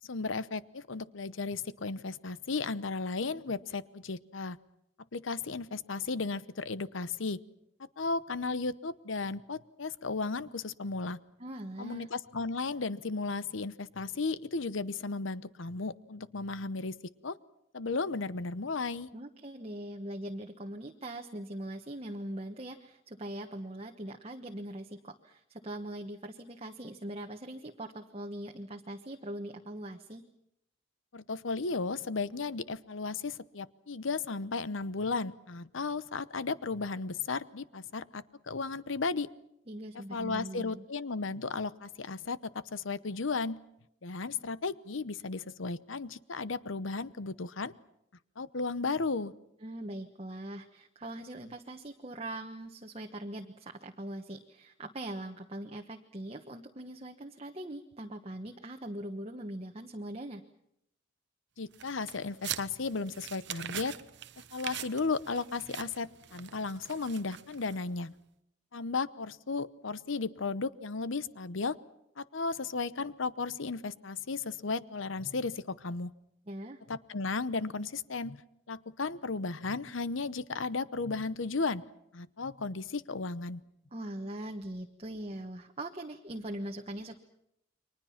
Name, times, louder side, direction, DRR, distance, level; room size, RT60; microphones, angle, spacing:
voice 1, 0.0-4.6 5.1-7.4 8.0-11.2 11.8-17.0 17.2-17.4 17.7-19.1 31.1-39.3 39.9-43.6 44.0-47.7 48.4-49.3 61.6-63.9 64.5-68.1 68.7-71.8 72.2-76.1 76.9-78.4 78.7-81.8 82.1-83.6, left 4 dB, 70° left, 16 dB, 0.9 m, -35 dB
voice 2, 11.4-12.1 19.1-30.2 39.7-40.8 49.6-60.4 76.5-76.8 83.9-87.2, right 1 dB, 30° right, 3 dB, 1.2 m, -41 dB
sound 1, 61.7-68.0, right 11 dB, 60° right, 1.0 m, -43 dB
30.0 x 23.5 x 5.8 m, 0.78 s
head